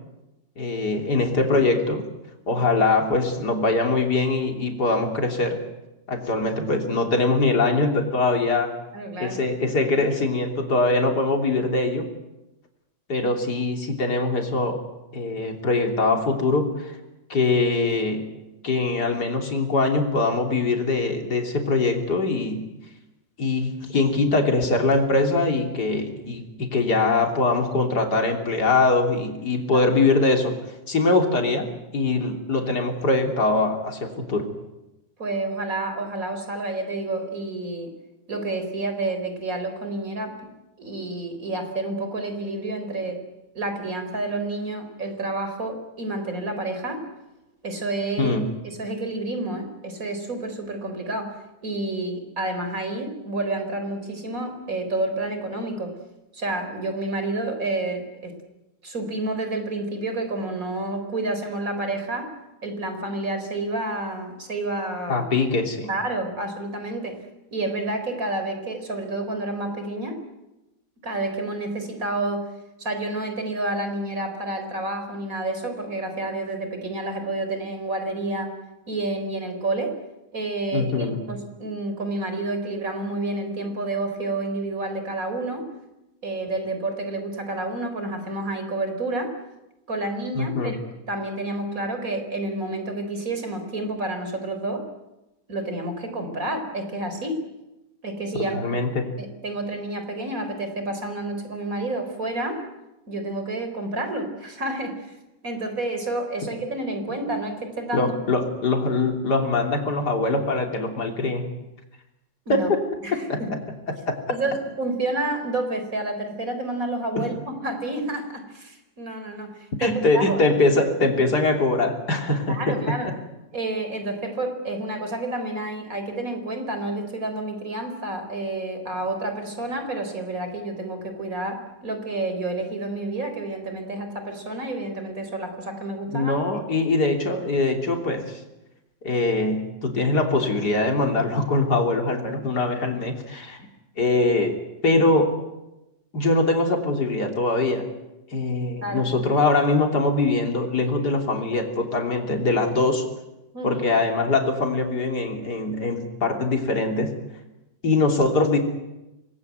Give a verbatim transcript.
eh, en este proyecto. Ojalá pues nos vaya muy bien y, y podamos crecer. Actualmente pues no tenemos ni el año, entonces todavía claro. ese, ese crecimiento todavía no podemos vivir de ello, pero sí, sí tenemos eso eh, proyectado a futuro, que, que en al menos cinco años podamos vivir de, de ese proyecto y, y quien quita crecer la empresa y que, y, y que ya podamos contratar empleados y, y poder vivir de eso. Sí me gustaría y lo tenemos proyectado hacia el futuro. Pues ojalá, ojalá os salga, ya te digo, y lo que decías de, de criarlos con niñeras y, y hacer un poco el equilibrio entre la crianza de los niños, el trabajo y mantener la pareja, eso es, mm. eso es equilibrismo, ¿eh? Eso es súper, súper complicado. Y además ahí vuelve a entrar muchísimo eh, todo el plan económico. O sea, yo con mi marido eh, supimos desde el principio que como no cuidásemos la pareja, el plan familiar se iba, se iba a pique, sí. Claro, absolutamente. Y es verdad que cada vez que, sobre todo cuando eran más pequeñas, cada vez que hemos necesitado, o sea, yo no he tenido a las niñeras para el trabajo ni nada de eso, porque gracias a Dios desde pequeña las he podido tener en guardería y en, y en el cole. Eh, uh-huh. y pues, con mi marido equilibramos muy bien el tiempo de ocio individual de cada uno, eh, del deporte que le gusta a cada uno, pues nos hacemos ahí cobertura con las niñas, uh-huh. pero también teníamos claro que en el momento que quisiésemos tiempo para nosotros dos, lo teníamos que comprar, es que es así. Es que si ya tengo tres niñas pequeñas, me apetece pasar una noche con mi marido fuera, yo tengo que comprarlo, ¿sabes? Entonces eso, eso hay que tener en cuenta, no es que esté tanto... Los, los, los, los mandas con los abuelos para que los malcríen. No. Eso funciona dos veces, a la tercera te mandan los abuelos a ti. No, no, no. Entonces, te, claro, te, empieza, te empiezan a cobrar. Claro, claro. Eh, entonces, pues es una cosa que también hay, hay que tener en cuenta. No le estoy dando mi crianza eh, a otra persona, pero sí es verdad que yo tengo que cuidar lo que yo he elegido en mi vida, que evidentemente es a esta persona y evidentemente son las cosas que me gustan. No, y, y de hecho, y de hecho, pues eh, tú tienes la posibilidad de mandarlos con los abuelos al menos una vez al mes, eh, pero yo no tengo esa posibilidad todavía. Eh, claro. Nosotros ahora mismo estamos viviendo lejos de la familia totalmente, de las dos, porque además las dos familias viven en, en, en partes diferentes y nosotros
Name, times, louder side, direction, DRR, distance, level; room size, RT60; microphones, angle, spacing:
voice 1, 0.6-2.0 2.5-5.6 6.1-8.7 9.2-12.1 13.1-14.8 15.1-17.0 17.3-18.3 18.6-22.7 23.4-30.5 30.9-31.7 31.9-34.4 48.2-48.5 65.1-65.9 80.7-81.2 90.3-90.7 98.5-99.0 107.9-111.4 112.5-112.8 113.1-113.4 114.1-114.2 117.2-117.3 119.8-123.1 136.1-138.4 139.0-143.6 144.0-144.6 144.8-145.3 146.1-147.9 148.3-153.1 153.6-157.1 157.8-158.6, left 3 dB, 65° left, 3 dB, 3.7 m, -22 dB
voice 2, 8.9-9.4 29.7-29.9 35.2-37.9 38.3-40.4 40.8-43.2 43.5-47.0 47.6-48.4 48.6-55.9 56.3-58.4 58.8-62.3 62.6-65.3 65.9-67.2 67.5-70.2 71.0-72.5 72.8-78.5 78.9-79.9 80.3-85.7 86.2-89.3 89.9-90.8 91.1-94.8 95.5-97.4 98.0-98.7 99.2-102.6 103.1-105.1 105.4-108.1 112.5-112.7 113.0-113.5 114.3-120.4 122.5-123.1 123.5-136.4 136.8-136.9 148.8-149.1 153.5-153.8, right 2 dB, 50° right, 7 dB, 4.6 m, -29 dB
26.5 x 20.5 x 9.4 m, 0.99 s
omnidirectional pair, 1.9 m